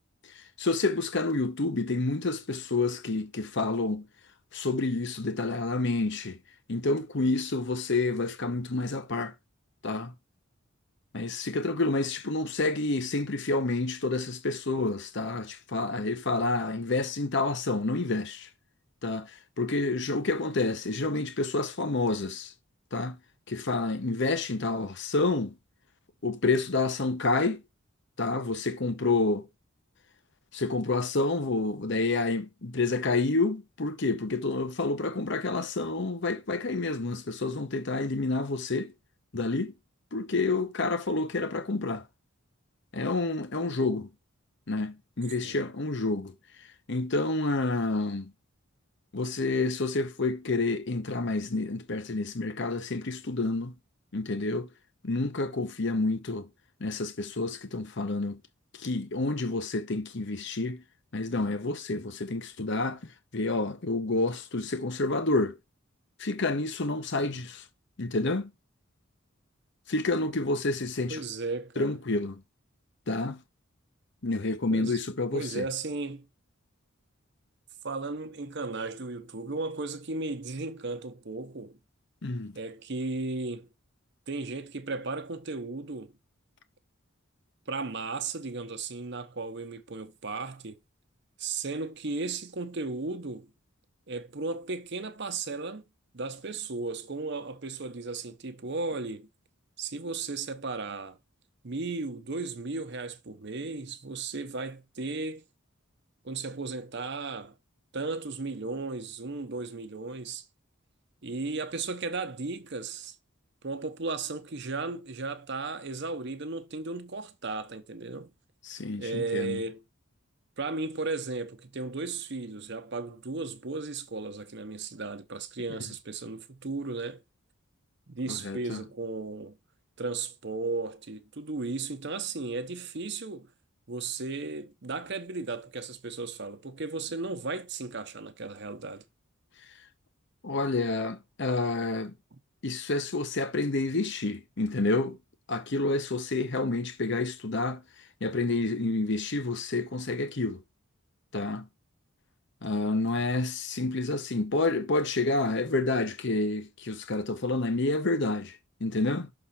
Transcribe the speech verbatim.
Se você buscar no YouTube, tem muitas pessoas que, que falam sobre isso detalhadamente. Então, com isso, você vai ficar muito mais a par, tá? Mas fica tranquilo, mas tipo, não segue sempre fielmente todas essas pessoas, tá? Tipo, fa- ele fala, ah, investe em tal ação, não investe, tá? Porque já- o que acontece? Geralmente pessoas famosas, tá? Que falam, investe em tal ação, o preço da ação cai, tá? Você comprou, você comprou a ação, vo- daí a empresa caiu, por quê? Porque todo mundo falou para comprar aquela ação, vai, vai cair mesmo. As pessoas vão tentar eliminar você dali, porque o cara falou que era para comprar. É um, é um jogo, né? Investir Sim. é um jogo. Então, ah, você, se você for querer entrar mais ne- perto nesse mercado, é sempre estudando, entendeu? Nunca confia muito nessas pessoas que estão falando que onde você tem que investir, mas não, é você. Você tem que estudar, ver, ó, eu gosto de ser conservador. Fica nisso, não sai disso, entendeu? Fica no que você se sente Pois é, cara. tranquilo, tá? Eu recomendo Pois, isso para pois é, você. assim, falando em canais do YouTube, uma coisa que me desencanta um pouco Hum, é que tem gente que prepara conteúdo para massa, digamos assim, na qual eu me ponho parte, sendo que esse conteúdo é por uma pequena parcela das pessoas. Como a a pessoa diz assim, tipo, olhe, se você separar mil, dois mil reais por mês, você vai ter, quando se aposentar, tantos milhões, um, dois milhões. E a pessoa quer dar dicas para uma população que já já está exaurida, não tem de onde cortar, tá entendendo? sim, te entendo. Para mim, por exemplo, que tenho dois filhos, já pago duas boas escolas aqui na minha cidade para as crianças, É, pensando no futuro, né? Despesa correto. com transporte, tudo isso. Então, assim, é difícil você dar credibilidade porque essas pessoas falam, porque você não vai se encaixar naquela realidade. Olha, ah, isso é se você aprender a investir, entendeu? Aquilo é se você realmente pegar, estudar e aprender a investir, você consegue aquilo, tá? Ah, não é simples assim. Pode, pode chegar, é verdade que, que os caras estão falando, é meia verdade, entendeu?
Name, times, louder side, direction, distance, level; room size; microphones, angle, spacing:
voice 1, 0.6-4.0 4.5-6.4 6.7-9.3 9.8-10.1 11.1-18.5 19.0-19.3 19.6-22.5 22.9-23.2 23.5-25.5 26.2-27.6 28.2-29.5 30.5-38.9 39.3-39.7 40.1-42.0 42.9-44.1 44.7-46.3 46.9-48.3 49.1-53.7 54.1-54.7 55.0-56.5 56.8-58.4 58.8-60.8 61.1-63.0 63.3-65.6 66.2-67.6 68.0-68.5 69.9-71.2 71.8-72.4 73.1-73.4 74.2-75.7 82.2-82.5 118.7-119.6 128.3-128.8 140.4-142.1 142.6-145.2 145.5-147.8 148.2-150.6 151.3-151.7 152.6-158.5 158.8-159.3, left 3 dB, 55° left, 0.9 m, -29 dB
voice 2, 71.1-71.9 74.7-75.1 75.3-76.3 77.8-81.8 82.5-83.7 84.3-86.1 87.7-90.8 91.4-93.5 94.1-95.8 96.1-99.3 99.8-101.2 101.6-105.4 106.2-107.5 107.9-110.4 111.2-113.2 113.6-118.3 119.0-119.8 120.6-127.2 128.1-129.6 130.0-133.5 133.9-139.0 142.3-142.4, right 3 dB, 55° right, 0.9 m, -35 dB
6.3 x 3.8 x 5.6 m
head